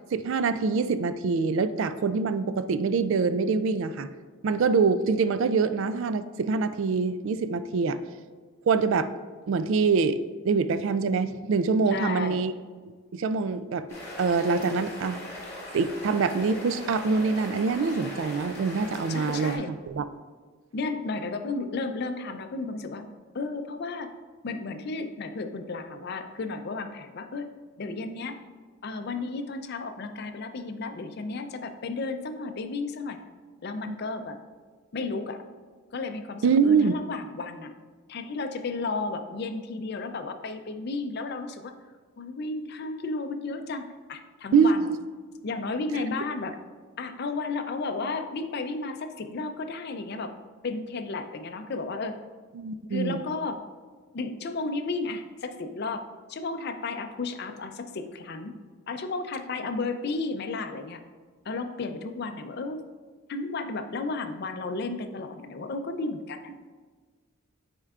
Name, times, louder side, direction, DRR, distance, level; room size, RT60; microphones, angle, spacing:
voice 1, 0.1-4.1 4.4-8.0 8.7-9.1 9.5-12.5 13.1-13.9 14.2-15.2 15.7-20.0 33.9-34.0 36.4-36.9 44.5-44.7 45.9-46.0 52.5-53.2, right 5 dB, 60° right, 12 dB, 0.3 m, -25 dB
voice 2, 11.9-12.4 19.1-19.7 20.7-23.1 23.3-24.1 24.4-27.5 27.8-28.4 28.8-33.2 33.6-34.4 34.9-35.4 35.9-37.7 38.1-41.7 42.2-44.9 45.4-46.5 47.0-50.3 50.6-52.2 52.9-53.6 54.1-58.5 58.9-61.0 61.5-62.8 63.3-66.4, left 3 dB, 50° left, 7 dB, 0.4 m, -33 dB
sound 1, 13.9-19.6, left 1 dB, 15° left, 1.6 m, -40 dB
9.7 x 4.4 x 2.4 m, 1.5 s
head